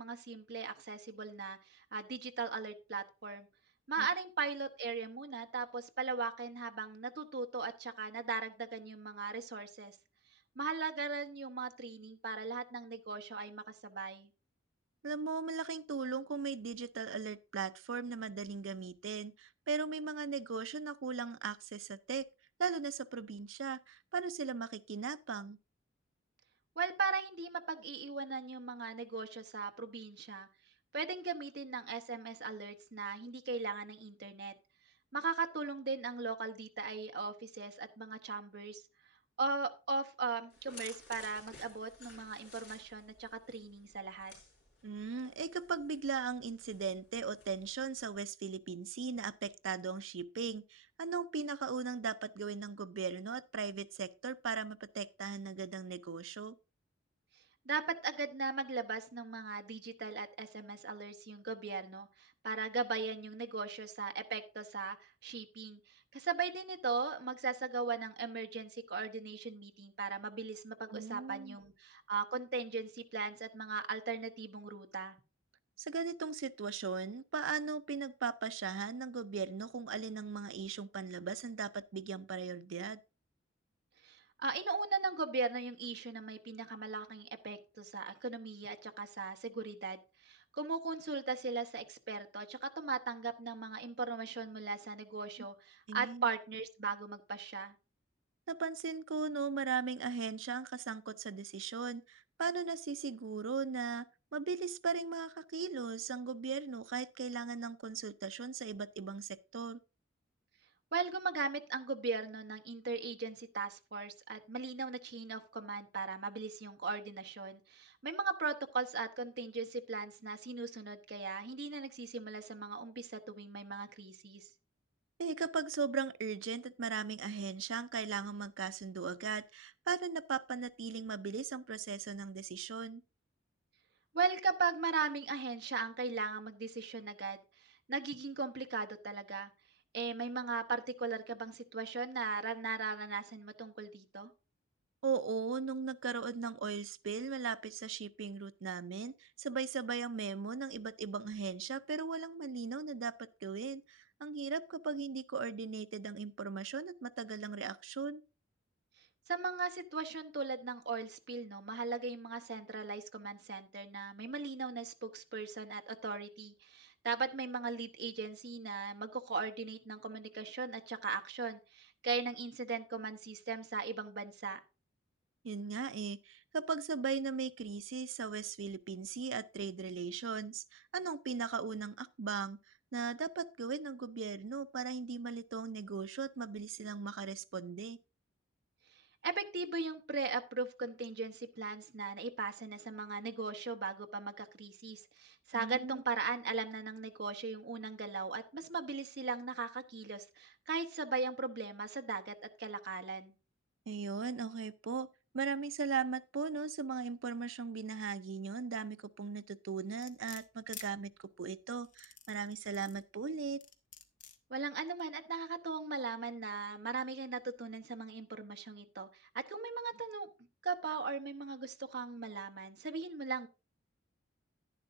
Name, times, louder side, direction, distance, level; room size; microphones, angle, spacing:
voice 1, 0.0-3.5 3.9-10.0 10.6-14.3 26.8-30.5 30.9-34.5 35.1-38.8 39.4-44.3 57.7-65.8 66.1-75.2 84.0-90.0 90.2-97.7 110.9-124.5 134.1-137.4 137.9-139.5 139.9-144.3 159.3-174.6 189.2-203.3 214.5-220.3 220.6-223.5, right 4 dB, 55° right, 0.9 m, -38 dB
voice 2, 15.0-22.3 22.6-25.6 44.8-56.5 70.9-71.6 75.8-83.0 95.9-96.3 98.5-109.8 125.2-133.0 145.0-153.2 153.4-158.2 175.4-182.6 182.9-188.0 195.5-196.0 203.9-205.1 205.3-213.6, right 5 dB, 90° right, 0.5 m, -38 dB
sound 1, 40.5-48.2, left 3 dB, 60° left, 5.4 m, -56 dB
sound 2, 210.0-210.9 211.8-213.0 213.6-214.4 215.0-215.1, left 8 dB, 40° left, 0.9 m, -50 dB
11.0 x 10.5 x 2.6 m
head